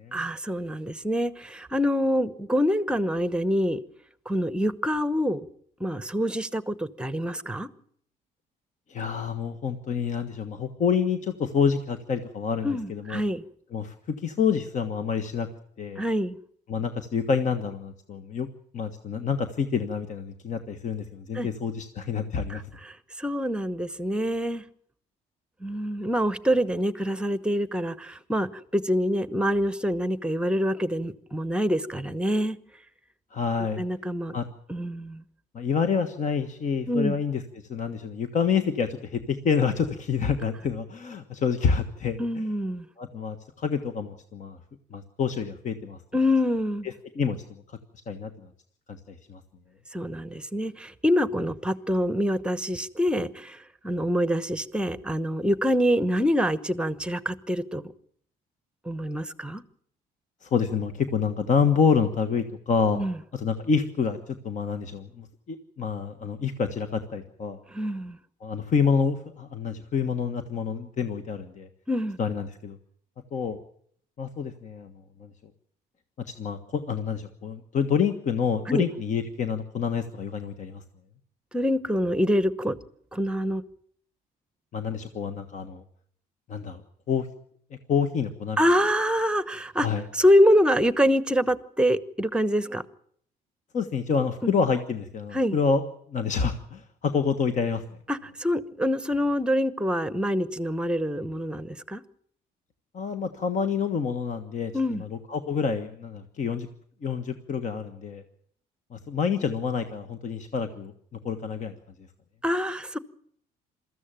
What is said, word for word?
ああ、そうなんですね。あの、ごねんかんの間に、この床を、まあ、掃除したことってありますか？いや、もうほんとになんでしょう、ま、埃にちょっと掃除機かけたりとかはあるんですけうん、ども、はい。もう拭き掃除すらもあまりしなくて、はい。ま、なんかちょっと床になんだろうな、ちょっとよまあ、ちょっとななんかついてるなみたいなので気になったりするんですけど、全はい。然掃除してないなってありますね。そうなんですね。うーん、まあ、お一人でね、暮らされているから、まあ、別にね、周りの人に何か言われるわけでもないですからね。なはい。かなか、まあ、あ、うん。ま、言われはしないし、それうん。はいいんですけど、ちょっとなんでしょうね、床面積がちょっと減ってきてるのはちょっと気になるなっていうのは、ま、正直あっうて、ん。あと、まあ、ちょっと家具とかもちょっと、まあ、ふま、当初よりは増えてますうし、ちょっとスん。ペース的にもちょっともう確保したいなっていうのはちょっと感じたりしますね。そうなんですね。今このパッと見渡しして、あの、思い出しして、あの、床に何が一番散らかってると思いますか？そうですね、まあ、結構なんか段ボールの類とか、うん。あとなんか衣服がちょっと、まあ、なんでしょう、もう、いまあ、あの、衣服が散らかってたりとか、うん。あの、冬物の、ふあ、なんでしょう、冬物、夏物全部置いてあるんで、うん。ちょっとあれなんですけど、あと、まあ、そうですね、あの、なんでしょう、まあ、ちょっと、まあ、こあの、なんでしょう、こう、ドドリンクのドリンはい。クに入れる系のあの粉のやつとか床に置いてありますね。ドリンクの入れるこ粉のまあ、なんでしょう、こう、なんかあの、なんだろう、コーヒーえ、コーヒーの粉みたいな。ああ、あ、はい。そういうものが床に散らばっている感じですか？そうですね、一応あのうん。袋は入ってるんですけど、あのはい。袋、なんでしょう、箱ごと置いてありますね。あ、そう、あの、そのドリンクは毎日飲まれるものなんですか？ああ、ま、たまに飲むものなんで、ちょっと今うん。ろっ箱ぐらい、なんだ、計よんじゅうよんじゅう袋ぐらいあるんで、ま、そ毎日は飲まないから、ほんとにしばらく残るかなぐらいの感じですかね。ああ、そ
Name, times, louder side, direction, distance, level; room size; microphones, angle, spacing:
voice 1, 0.1-3.8 4.3-5.5 5.8-7.7 12.6-13.4 16.0-16.4 21.3-21.5 22.5-24.6 25.6-32.6 33.8-34.4 34.7-35.2 36.9-37.1 42.2-42.9 46.1-46.9 49.9-57.9 58.8-59.6 62.9-63.2 67.7-68.2 71.9-72.2 78.7-78.8 81.5-82.8 83.1-83.6 88.6-89.9 90.1-92.8 94.4-94.5 95.3-95.5 98.1-102.0 104.7-105.0 112.4-113.0, equal, 5° right, 1.0 m, -25 dB
voice 2, 8.9-13.2 13.7-15.5 15.8-16.0 16.7-18.5 18.7-22.6 33.3-33.8 34.3-34.4 35.5-37.4 37.7-42.4 43.0-44.6 44.9-46.0 47.1-47.8 48.1-48.3 48.9-49.4 60.4-63.0 63.3-67.6 68.4-71.7 72.2-72.8 73.3-73.6 74.2-74.9 75.2-75.3 76.3-80.8 84.7-85.8 86.5-86.8 87.1-87.3 87.9-88.6 89.8-90.0 93.7-95.8 96.1-97.8 102.9-106.7 107.0-108.2 108.9-110.9 111.2-111.7, left 6 dB, 45° left, 1.4 m, -27 dB
22.0 x 14.5 x 9.0 m
cardioid pair, 110°, 17 cm